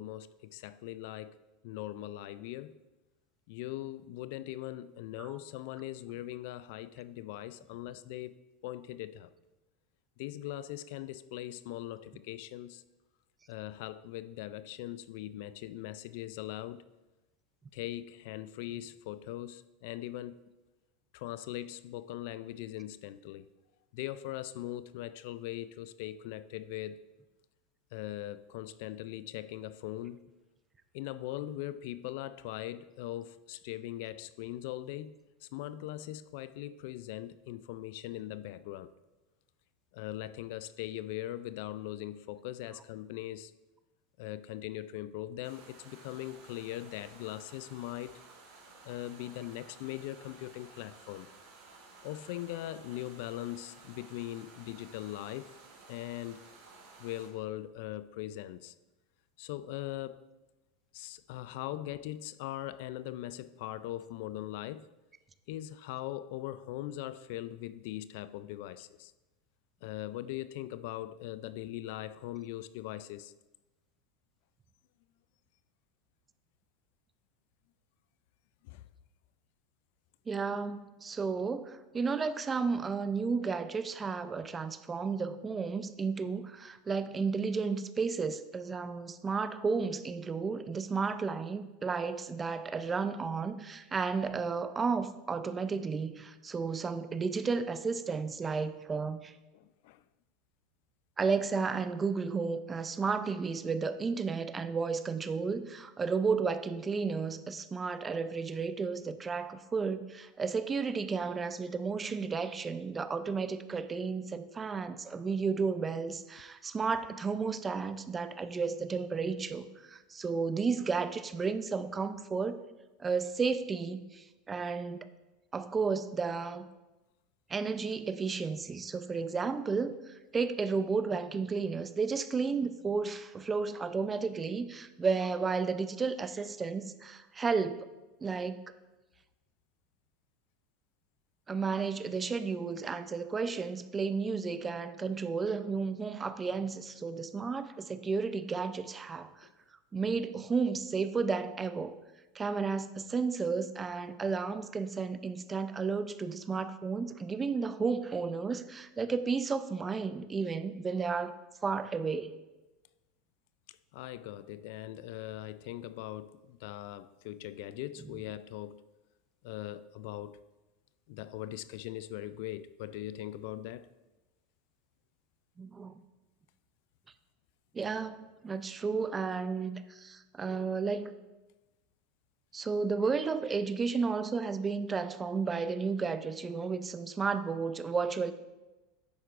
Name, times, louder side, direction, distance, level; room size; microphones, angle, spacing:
voice 1, 0.0-1.4 1.6-2.7 3.5-8.3 8.6-9.3 10.2-12.8 13.5-16.8 17.7-20.4 21.1-23.5 23.9-27.1 27.9-30.3 30.9-35.2 35.4-38.9 39.9-43.5 44.2-48.2 48.8-51.3 52.0-55.5 55.9-56.4 57.0-58.7 59.4-60.2 60.9-64.9 65.5-69.1 69.8-73.3 78.6-78.8 99.5-100.0 149.4-149.5 163.9-168.8 169.4-170.4 171.1-173.9, left 14 dB, 70° left, 0.3 m, -40 dB
sound 1, 45.4-57.3, right 3 dB, 75° right, 3.0 m, -55 dB
voice 2, 80.3-99.3 101.2-122.6 123.0-125.1 125.5-126.7 127.5-137.9 138.2-138.6 141.5-149.5 149.9-152.0 152.3-161.4 161.6-162.3 175.6-176.0 177.7-181.2 182.5-188.3, right 5 dB, 20° right, 0.5 m, -33 dB
10.5 x 7.9 x 2.5 m
supercardioid pair, 110°, 0 cm